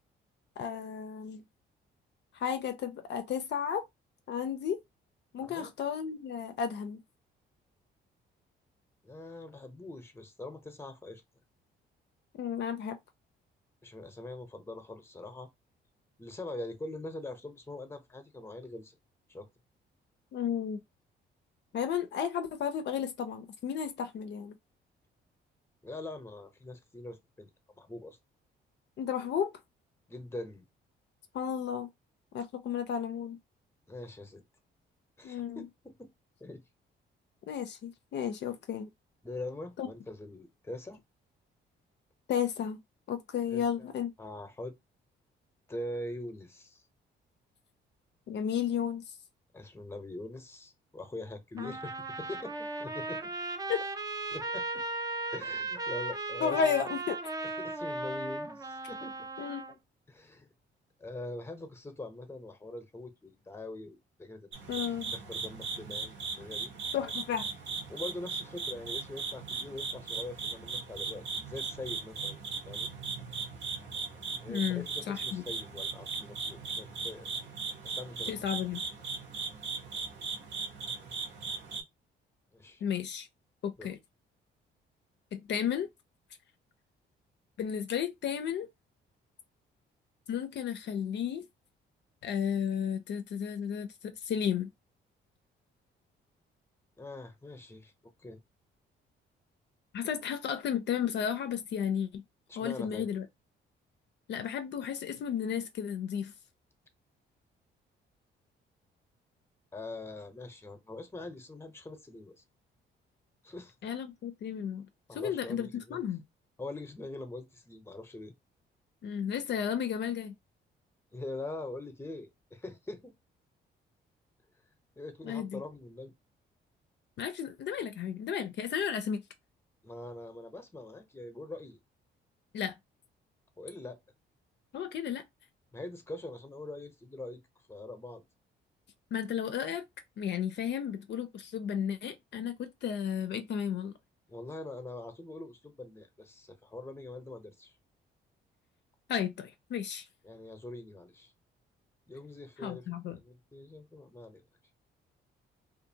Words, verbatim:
آم، حاجة تبقى تسعة عندي. ممكن أها. اختار آه، ادهم. آه، ما بحبوش بس طالما تسعة فقشطة. أمم، انا بحبه. مش من الأسامي المفضلة خالص الصراحة، لسبب يعني كل الناس اللي عرفتهم اسمهم أدهم في حياتي كانوا عيال غلسة، مش أكتر. أمم، غالبا اي حد تعرفه يبقى غلس طبعا، اصل مين هيستحمل يعني. لا لا، ما في ناس كتير اسمه كده، هو محبوب أصلا انت محبوب. جدا. سبحان الله، ويخلق ما لا تعلمون. ماشي يا ستي. أمم، ماشي. ماشي ماشي اوكي. دراما طب المركز التاسع. تاسع. اوكي يلا تاسع انت. هحط يونس. جميل يونس. اسم النبي يونس وأخويا الكبير. لا لا، آه، اسم صغير. اسم النبي يونس. أه بحب قصته عامة، وحوار الحوت والتعاوي وفكرة إنك أمم، تحضر جنبك كده، يعني الدنيا دي. تحفة. وبرضه نفس الفكرة، يعني اسمه ينفع كبير وينفع صغير في زماننا بتاع دلوقتي، زي السيد مثلا، فاهم؟ هي امم طريقة صح. اسم السيد ولا معرفش المفروض، مش فاهم ازاي يعني. بس أعمل كده شيء برضه. صعب جدا. ماشي. ماشي دور. اوكي. الثامن. بالنسبة لي الثامن ممكن اخليه آه... ت- ت- ت- ت- ت- سليم. اه ماشي اوكي. حاسة يستحق اكتر من الثامن بصراحة، بس يعني هو اللي في اشمعنى دماغي طيب؟ دلوقتي. لا بحبه وحاسس اسم ابن ناس كده نظيف. آه ماشي، هو, هو اسمه عادي، بس أنا ما بحبش خالد سليم بس. ايه علاقة سليم الموضوع؟ ما شوف انت اعرفش، هو انت اللي جه في دماغي. بتفهمها. هو اللي جه في دماغي لما قلت سليم، ما اعرفش ليه. امم لسه يا رامي جمال جاي. لا بقول لك ايه. ايه تكوني حاطه عادي. رقم من النبي. معلش انت مالك يا حبيبي، انت مالك، هي اسامي ولا اساميك؟ ما انا ما انا بسمع معاك، يعني بقول رايي. لا. هو ايه اللي لا؟ هو كده لا. ما هي ديسكشن عشان اقول رايي تقولي رايك في اراء بعض. ما انت لو رأيك يعني فاهم بتقوله بأسلوب بناء انا كنت آه، بقيت تمام والله. والله انا انا على طول بقوله باسلوب بناء، بس في حوار رامي جمال ده ما قدرتش. طيب طيب ماشي. يعني اعذريني معلش. يوم حاضر زفاف حاضر. ما علينا، ماشي.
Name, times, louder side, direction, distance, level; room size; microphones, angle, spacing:
voice 1, 0.6-1.4 2.3-3.8 4.3-4.8 5.3-7.0 12.4-13.0 20.3-20.8 21.7-24.5 29.0-29.5 31.3-31.9 32.3-33.4 35.2-35.6 37.5-38.9 39.8-39.9 42.3-42.8 43.1-44.1 48.3-49.1 51.5-51.8 53.7-53.9 56.4-57.2 59.4-59.6 64.7-65.1 66.9-67.5 74.5-75.4 78.3-78.8 82.8-83.3 83.6-84.0 85.3-85.9 87.6-88.7 90.3-91.5 92.2-94.7 99.9-102.2 102.6-103.3 104.3-106.3 113.8-114.9 115.1-116.2 119.0-120.3 125.2-125.6 127.2-129.2 132.5-132.7 134.7-135.2 139.1-139.8 140.2-143.9 149.1-150.1 152.6-153.2, left 8 dB, 60° left, 0.4 m, -33 dB
voice 2, 5.4-5.7 9.0-11.2 13.8-15.5 16.2-19.0 19.3-19.5 25.8-27.5 27.8-28.2 30.1-30.6 33.9-34.4 35.2-36.1 36.4-36.6 39.2-41.0 43.5-43.9 44.2-44.7 45.7-46.8 49.5-53.3 54.3-54.8 55.3-56.7 57.6-59.3 60.1-60.5 61.0-64.6 64.9-66.7 67.9-72.4 72.7-72.9 74.4-77.3 77.8-78.3 82.5-82.8 83.8-83.9 97.0-97.9 98.2-98.4 102.5-103.1 109.7-112.4 113.4-113.8 115.1-116.0 116.6-118.3 121.1-123.1 125.0-126.1 129.8-131.8 133.6-134.0 135.7-138.2 144.3-147.8 150.2-151.3 152.1-154.4, left 2 dB, 10° left, 0.7 m, -43 dB
Trumpet, 51.6-59.7, right 2 dB, 20° right, 0.5 m, -37 dB
sound 1, 64.5-81.8, right 4 dB, 70° right, 1.0 m, -38 dB
2.6 x 2.5 x 2.7 m
cardioid pair, 90°, 20 cm